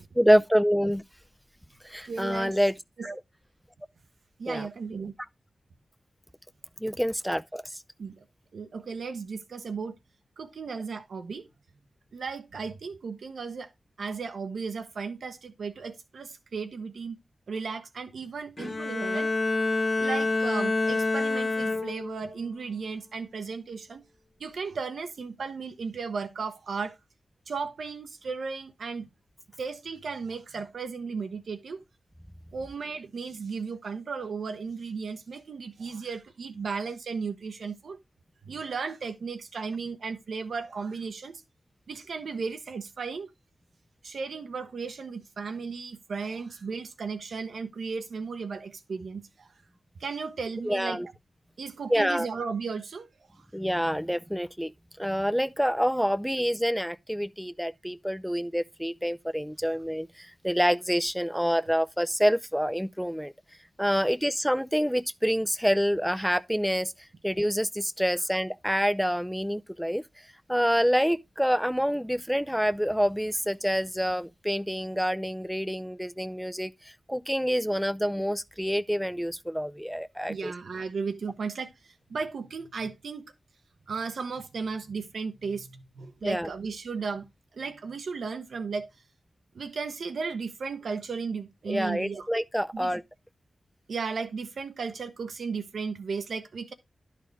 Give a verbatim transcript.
Good afternoon. Okay, Uh, let's. let's, Yeah, yeah, yeah, continue. you can start first. Yeah. Okay, let's discuss about cooking as a hobby. Like, I think cooking as a as a hobby is a fantastic way to express creativity, relax, and even improve your health. Like, um, experiment with flavor, ingredients, and presentation. You can turn a simple meal into a work of art. Chopping, stirring, and tasting can make surprisingly meditative. Homemade meals give you control over ingredients, making it easier to eat balanced and nutrition food. You learn techniques, timing, and flavor combinations, which can be very satisfying. Sharing your creation with family, friends builds connection and creates memorable experience. Can you tell me, Yeah, like, is cooking yeah. is your hobby also? Yeah, definitely. Uh, like a, a hobby is an activity that people do in their free time for enjoyment, relaxation, or uh, for self uh, improvement. Uh, it is something which brings health, uh, happiness, reduces the stress, and add uh, meaning to life. Uh, like uh, among different hob- hobbies such as uh, painting, gardening, reading, listening music, cooking is one of the most creative and useful hobby. I, I guess. Yeah, I agree with your points. Like, by cooking, I think uh, some of them have different taste. Like, Yeah. uh, we should um, like we should learn from, like, we can see there is different culture in di- in Yeah, India. it's like a Dif- art. yeah, like different culture cooks in different ways. Like, we can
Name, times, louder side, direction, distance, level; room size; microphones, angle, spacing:
voice 1, 0.2-1.0 1.8-2.8 3.0-3.2 4.5-4.7 6.8-7.6 50.6-51.1 51.9-52.3 53.5-54.7 55.0-63.3 63.8-66.9 67.2-70.0 70.5-76.7 77.1-80.5 86.2-86.5 91.7-93.0, equal, ahead, 0.4 m, -27 dB
voice 2, 2.1-2.5 3.0-3.1 4.4-5.1 8.0-8.1 8.5-10.0 10.4-11.5 12.1-13.7 14.0-17.2 17.5-19.3 20.0-24.0 24.4-27.0 27.5-29.1 29.6-31.8 32.5-38.0 38.5-41.4 41.9-43.3 44.0-49.5 50.0-51.0 51.6-53.1 80.3-81.7 82.1-83.3 83.9-87.3 87.6-88.9 89.5-92.3 92.7-92.9 93.9-96.7, right 5 dB, 80° right, 0.9 m, -35 dB
Bowed string instrument, 18.6-22.2, left 3 dB, 40° left, 1.3 m, -27 dB
11.0 x 4.2 x 3.4 m
cardioid pair, 60°, 0 cm